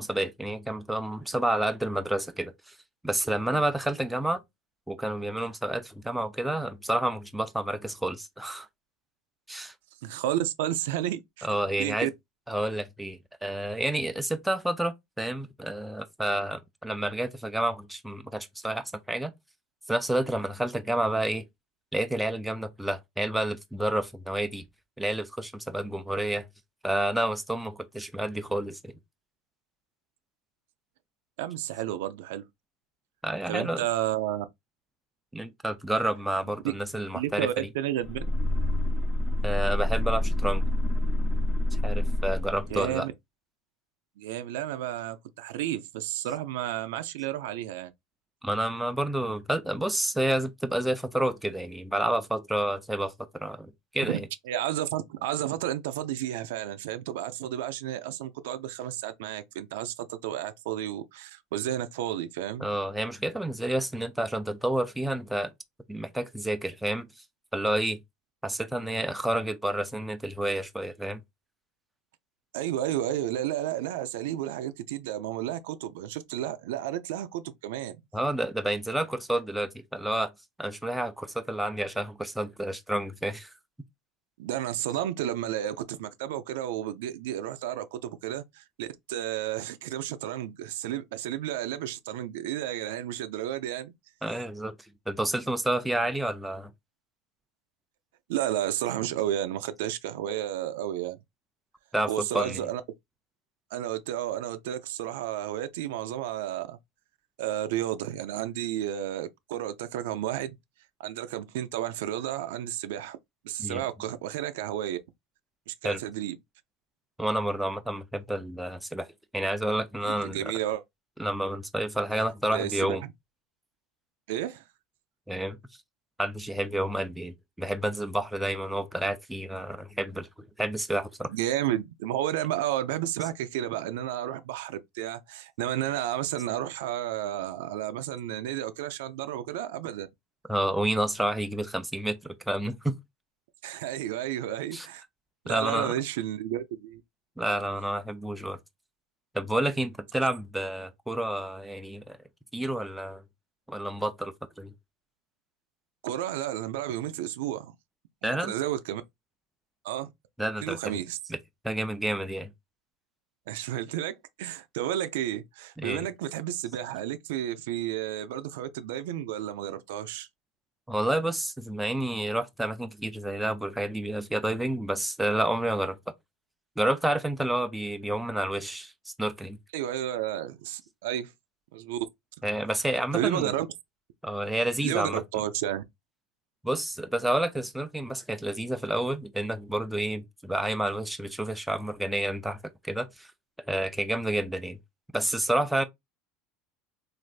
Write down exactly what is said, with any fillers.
مسابقات، يعني هي كانت بتبقى مسابقة على قد المدرسة كده. بس لما أنا بقى دخلت الجامعة وكانوا بيعملوا مسابقات في الجامعة وكده، بصراحة ما كنتش بطلع مراكز خالص. خالص خالص يعني. اه يعني ليه عايز كده؟ اقول لك ليه. آه يعني سبتها فتره، فاهم؟ آه فلما رجعت في الجامعه ما كنتش ما كانش مستواي احسن حاجه. في نفس الوقت لما دخلت الجامعه بقى ايه، لقيت العيال الجامده كلها، العيال بقى اللي بتتدرب في النوادي، العيال اللي بتخش مسابقات جمهوريه، فانا وسطهم ما كنتش مأدي خالص يعني. يا عم بس حلو برضه حلو. آه يا طب انت حلو ان انت تجرب مع برضو ليك الناس ليك المحترفه هوايات دي. تاني غير بيت؟ آه بحب العب شطرنج، مش عارف آه، جربته ولا لا. جامد جامد. لا انا بقى كنت حريف، بس الصراحه ما ما عادش اللي يروح عليها يعني. ما انا ما برضو ب- بص، هي بتبقى زي فترات كده، يعني بلعبها فترة سايبها فترة كده يعني. هي عايزه فتره عايزه فتره انت فاضي فيها فعلا، فاهم؟ تبقى قاعد فاضي بقى، عشان هي اصلا كنت قاعد بالخمس ساعات معاك، فانت عايز فتره تبقى قاعد فاضي و... وذهنك فاضي، فاهم؟ اه هي مشكلتها بالنسبة لي بس ان انت عشان تتطور فيها انت محتاج تذاكر، فاهم؟ فاللي هو ايه، حسيتها ان هي خرجت بره سنة الهواية شوية، فاهم؟ ايوه ايوه ايوه. لا لا لا لا، اساليب ولا حاجات كتير، ده ما هو لها كتب، انا شفت لها، لا قريت لها كتب كمان. اه ده ده بينزل لها كورسات دلوقتي، فاللي هو انا مش ملاحق على الكورسات اللي عندي عشان اخد كورسات شطرنج، فاهم؟ ده انا اتصدمت لما لا- كنت في مكتبه وكده، ورحت اقرا كتب وكده، لقيت آه، كتاب الشطرنج، اساليب اساليب لعب الشطرنج. ايه ده يا جدعان؟ مش الدرجه دي يعني. ايوه بالظبط. انت وصلت مستوى فيها عالي ولا؟ لا لا الصراحه مش قوي يعني، ما خدتهاش كهوايه قوي يعني. بتلعب هو فور الصراحه فن يعني؟ انا انا قلت اه انا قلت لك الصراحه، هواياتي معظمها آه، رياضه يعني. عندي آه، كره قلت لك رقم واحد، عندي رقم اتنين طبعا في الرياضه عندي السباحه، بس السباحه مم. واخدها كهوايه مش حلو. كتدريب. وانا برضه عامة بحب السباحة، يعني عايز اقول لك ان انا جميله. لما بنصيف ولا حاجة أنا أكتر واحد السباحه بيعوم، ايه. فاهم؟ محدش يحب يعوم قد إيه، بحب أنزل البحر دايما وأفضل قاعد فيه. بحب بحب السباحة بصراحة. جامد. ما هو انا بقى أنا بحب السباحه كده كده بقى، ان انا اروح بحر بتاع، انما ان انا مثلا اروح آه، على مثلا نادي او كده عشان اتدرب وكده، ابدا. اه ومين أسرع واحد يجيب الخمسين متر والكلام ده. ايوه ايوه ايوه. لا لا لا انا أنا ماليش في الفيديوهات دي. لا لا أنا ما بحبوش برضه. طب بقول لك إيه، أنت بتلعب آه، كورة يعني آه، كتير ولا ولا مبطل الفترة دي؟ كوره، لا انا بلعب يومين في الاسبوع، ممكن فعلا؟ ازود كمان. اه. لا ده أنت اثنين بتحب وخميس. بتحبها جامد جامد يعني. مش قلت لك؟ طب اقول لك ايه، بما إيه؟ انك بتحب السباحه، ليك في في آه، برضه في هوايه الدايفنج ولا ما جربتهاش؟ والله بص، مع إني رحت أماكن كتير زي دهب والحاجات دي بيبقى فيها دايفنج، بس آه، لا عمري ما جربتها. جربت، عارف انت اللي هو بي... بيعوم من على الوش، سنوركلينج. ايوه ايوه ايوه. مظبوط. آه، بس هي طب ليه ما عامة جربت آه، هي ليه لذيذة ما عامة. جربتهاش يعني؟ بص بس هقول لك السنوركلينج بس كانت لذيذة في الأول، لأنك برضو إيه بتبقى عايم على الوش، بتشوف الشعاب المرجانية من تحتك وكده. آه، كانت جامدة جدا يعني. بس الصراحة فعلا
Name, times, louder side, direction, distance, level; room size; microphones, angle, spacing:
voice 1, 0.0-2.7 3.0-4.4 4.9-8.7 9.5-9.7 11.4-12.1 12.5-19.3 19.9-21.4 21.9-24.6 25.0-26.5 26.8-28.9 33.2-33.8 35.3-37.7 39.4-40.7 41.8-43.1 48.4-54.3 62.6-65.5 65.9-67.1 67.5-68.0 68.4-71.2 78.1-80.3 80.6-83.5 94.2-94.7 95.1-96.7 101.9-102.6 113.6-113.8 115.8-116.0 117.2-119.1 119.3-120.5 121.2-123.0 125.3-125.6 126.2-130.3 130.6-131.3 140.5-143.0 144.7-144.9 145.5-145.9 147.4-148.6 149.3-152.2 152.5-153.2 153.7-154.7 158.2-158.5 160.4-161.0 161.3-161.4 161.6-162.5 165.8-166.1 170.9-176.0 176.8-178.9 179.2-179.6 182.4-183.5 184.2-185.2 186.6-193.3 193.7-194.8 195.1-195.8, right 1 dB, 5° right, 0.3 m, -29 dB
voice 2, 10.0-11.5 11.8-12.1 31.4-32.4 33.5-34.5 36.6-36.7 37.1-38.2 42.7-43.1 44.2-47.9 54.1-54.2 54.4-62.7 72.5-78.0 84.4-93.9 98.3-101.2 102.1-102.8 103.7-106.8 107.4-110.5 111.0-113.2 113.4-115.0 115.7-116.4 120.0-120.8 122.5-123.1 124.3-124.6 131.3-140.1 143.6-145.0 145.4-147.0 156.0-157.7 158.2-159.0 159.8-160.1 160.6-161.2 163.5-170.3 179.7-181.3 181.7-182.1 183.1-183.7 184.8-185.8, right 12 dB, 85° right, 0.4 m, -32 dB
sound 1, 38.0-42.9, left 1 dB, 25° left, 0.7 m, -27 dB
3.2 x 2.5 x 2.3 m
supercardioid pair, 135°, 0 cm